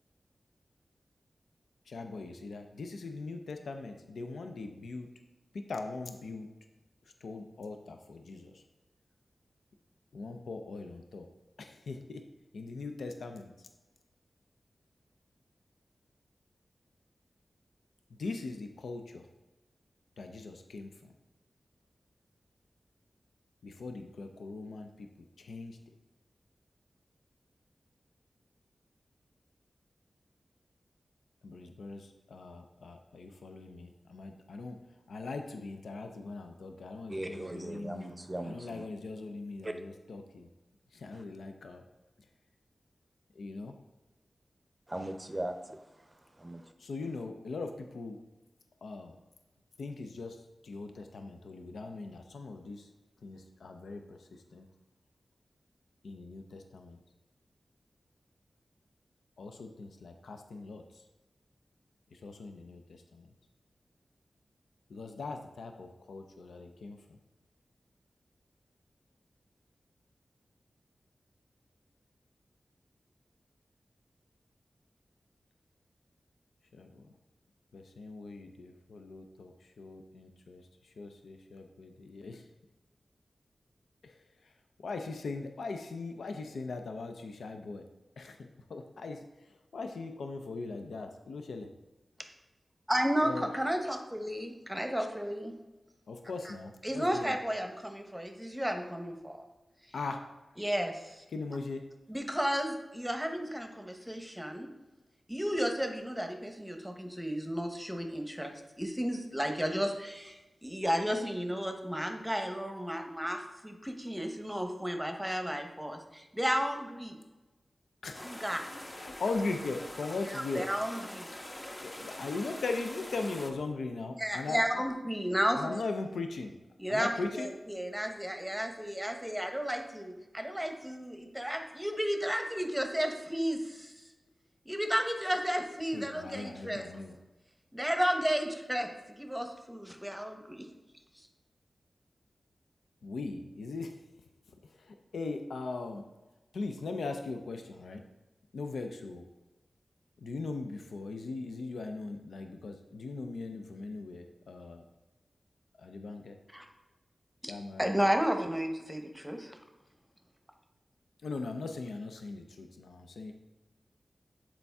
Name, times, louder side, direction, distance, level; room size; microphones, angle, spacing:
voice 1, 1.9-5.1 5.5-6.5 7.2-8.6 10.1-11.3 11.6-12.2 12.5-13.5 18.2-19.2 20.2-21.1 23.6-25.1 25.4-25.8 31.4-34.8 35.1-38.2 38.4-40.5 40.9-41.8 43.4-43.7 46.8-48.2 48.8-49.2 49.8-50.4 50.6-52.9 53.2-54.2 54.5-54.7 56.0-57.0 59.4-61.0 62.1-63.3 64.9-67.2 76.7-77.1 77.7-82.4 84.0-84.2 84.4-84.5 84.8-87.8 88.2-91.7 93.2-93.5 96.1-97.4 99.9-100.2 101.3-101.8 118.0-118.4 118.9-120.6 121.8-124.8 125.5-126.5 126.9-127.5 135.9-137.2 143.0-144.0 144.7-146.0 146.5-148.0 148.5-149.2 150.2-154.8 155.8-156.4 157.5-158.0 161.2-163.3, left 3 dB, 90° left, 0.4 m, -40 dB
voice 2, 37.1-38.9 39.6-39.7 41.1-41.2 44.9-46.7, right 1 dB, 30° right, 0.5 m, -39 dB
voice 3, 92.9-95.5 96.4-96.5 96.8-99.4 100.6-101.2 102.1-104.7 105.3-108.5 108.8-117.2 118.2-118.6 120.3-121.3 124.2-125.7 126.8-133.9 134.7-136.9 137.7-140.7 156.5-156.7 157.4-157.5 157.8-159.6, equal, 5° right, 0.8 m, -33 dB
sound 1, 118.1-123.5, left 1 dB, 35° left, 1.0 m, -44 dB
6.8 x 4.3 x 3.5 m
cardioid pair, 40°, 0 cm